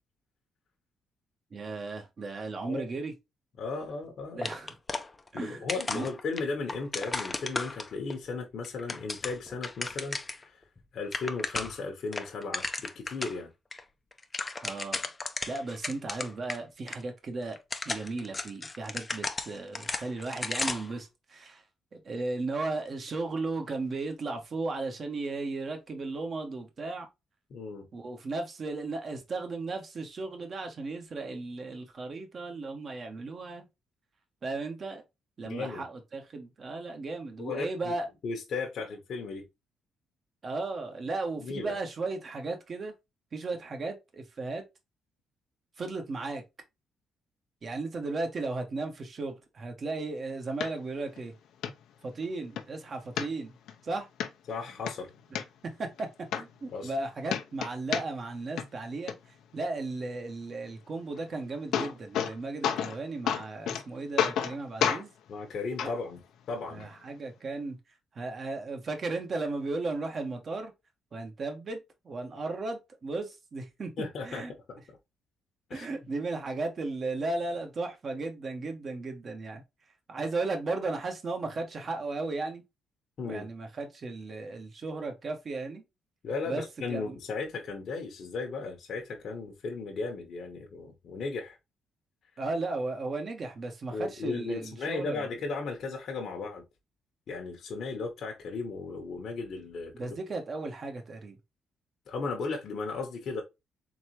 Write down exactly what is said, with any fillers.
ياه، ده العمر جري. اه اه اه. هو ما هو الفيلم ده من امتى يا ابني؟ الفيلم انت هتلاقيه سنة مثلا انتاج سنة مثلا ألفين وخمسة ألفين وسبعة بالكتير يعني. اه لا بس انت عارف بقى في حاجات كده جميلة فيه، في حاجات بت- بتخلي الواحد يعني ينبسط. آه، ان هو شغله كان بيطلع فوق علشان ي- يركب اللمض وبتاع، مم. وفي نفس ال- استخدم نفس الشغل ده عشان يسرق ال- الخريطة اللي هم يعملوها. فاهم انت؟ لما جامد. حقه اتاخد، اه لا جامد. هو ده وايه بقى؟ التويستاية بتاعت الفيلم دي. اه لا، وفي جميلة. بقى شوية حاجات كده، في شوية حاجات افيهات فضلت معاك. يعني انت دلوقتي لو هتنام في الشغل هتلاقي آه، زمايلك بيقولوا لك ايه؟ فطين اصحى فطين، صح؟ صح، حصل. حصل. بقى حاجات معلقة مع الناس تعليقة. لا ال ال الكومبو ده كان جامد جدا، ماجد الكدواني مع اسمه ايه ده، كريم عبد العزيز. مع كريم لا طبعا طبعا. آه، حاجة كان. ه- ه- فاكر انت لما بيقول له نروح المطار وهنثبت وهنقرط، بص دي, دي من الحاجات اللي لا لا لا تحفة جدا جدا جدا يعني. عايز اقول لك برضه انا حاسس ان هو ما خدش حقه قوي يعني، مم. يعني ما خدش ال- الشهرة الكافية يعني. لا لا، بس بس كان ك... ساعتها كان دايس ازاي بقى، ساعتها كان فيلم جامد يعني و- ونجح. اه لا هو, هو نجح بس ما و- خدش ال- وال- والثنائي ده بعد الشهرة. كده عمل كذا حاجة مع بعض. يعني الثنائي اللي هو بتاع كريم و- وماجد بس ال... دي كانت اول حاجة تقريبا. اه، ما انا بقول لك، ما انا قصدي كده.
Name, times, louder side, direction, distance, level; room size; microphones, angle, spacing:
voice 1, 1.5-3.1 4.3-4.8 5.3-5.6 5.9-6.1 14.6-15.1 15.5-17.6 17.8-21.6 21.9-27.1 27.9-33.7 34.4-35.0 35.4-38.1 40.4-42.9 43.3-44.6 45.8-46.4 47.6-51.3 52.0-53.5 53.8-54.1 55.6-59.1 59.5-65.1 65.8-65.9 66.7-67.8 68.1-70.7 71.1-74.5 75.7-79.6 80.1-82.6 83.2-85.8 86.4-86.6 86.9-87.2 92.4-95.3 100.0-101.4, right 3 dB, 45° right, 1.3 m, -35 dB
voice 2, 3.6-4.4 5.3-10.6 10.9-13.5 27.5-27.9 35.4-35.8 37.4-37.9 38.2-39.5 41.4-41.7 54.5-55.1 56.7-56.9 65.3-66.2 66.5-66.8 74.0-74.8 75.7-75.9 83.2-83.5 86.2-91.6 93.9-96.6 97.3-99.9 102.1-103.4, left 4 dB, 60° left, 1.0 m, -36 dB
sound 1, 4.4-5.4 5.7-8.2 8.6-10.4 10.8-10.9 11.0-11.8 12.1-13.4 13.7-13.8 14.1-16.6 16.9-17.0 17.5-21.0, left 3 dB, 25° left, 0.6 m, -35 dB
sound 2, 50.6-50.7 51.2-51.3 51.6-51.7 52.2-52.7 53.2-53.7 54.2-54.3 54.7-55.4 56.0-56.1 56.3-57.0 57.3-58.3 58.6-59.1 61.2-61.3 61.5-62.3 62.6-63.0 63.3-63.8 64.2-64.5 64.8-65.0 65.8-65.9 66.8-66.9, left 8 dB, 80° left, 0.7 m, -30 dB
4.0 x 3.3 x 3.0 m
cardioid pair, 90°, 0 cm